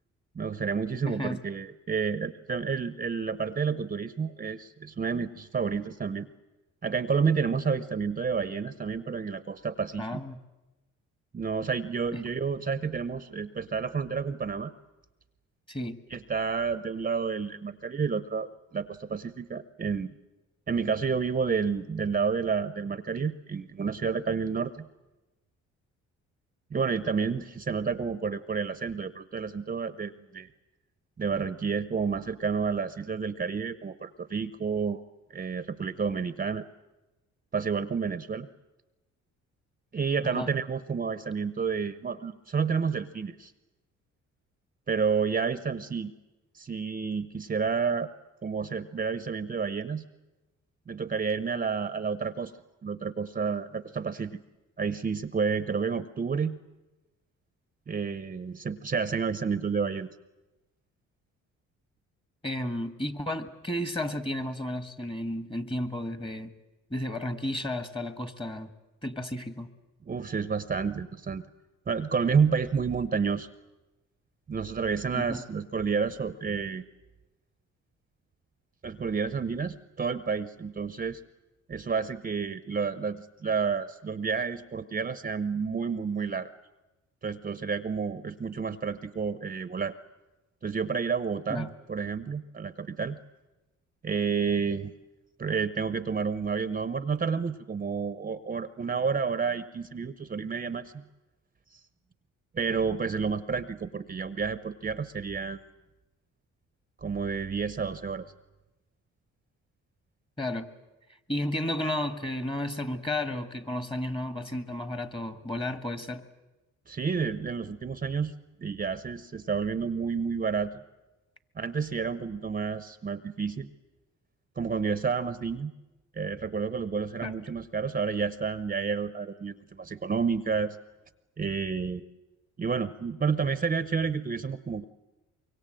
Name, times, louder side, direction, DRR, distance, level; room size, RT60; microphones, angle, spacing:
voice 1, 0.3-6.3 6.8-10.2 11.3-14.7 16.1-20.1 20.7-24.9 26.7-30.5 31.2-35.0 35.3-36.6 37.5-38.5 39.9-43.5 44.9-46.1 46.5-48.1 48.4-50.0 50.9-52.5 52.8-54.3 54.8-56.6 57.9-60.1 70.0-71.4 71.9-73.5 74.5-76.8 78.8-81.2 81.7-86.5 87.2-89.9 90.6-93.2 94.0-94.9 95.4-101.0 101.7-101.8 102.5-105.6 107.0-108.3 116.9-118.3 118.6-120.7 121.6-123.7 124.6-125.7 126.2-130.8 131.4-132.0 132.6-134.8, right 5 dB, 30° right, 13 dB, 0.8 m, -30 dB
voice 2, 1.0-1.4 10.0-10.4 12.1-12.2 15.7-16.0 40.2-40.5 62.4-66.5 66.9-68.7 69.0-69.7 75.1-75.4 91.5-91.7 110.4-110.7 111.3-116.2 127.2-127.3, left 1 dB, 15° left, 10 dB, 1.6 m, -33 dB
25.0 x 23.0 x 7.7 m, 1.1 s
cardioid pair, 90°, 30 cm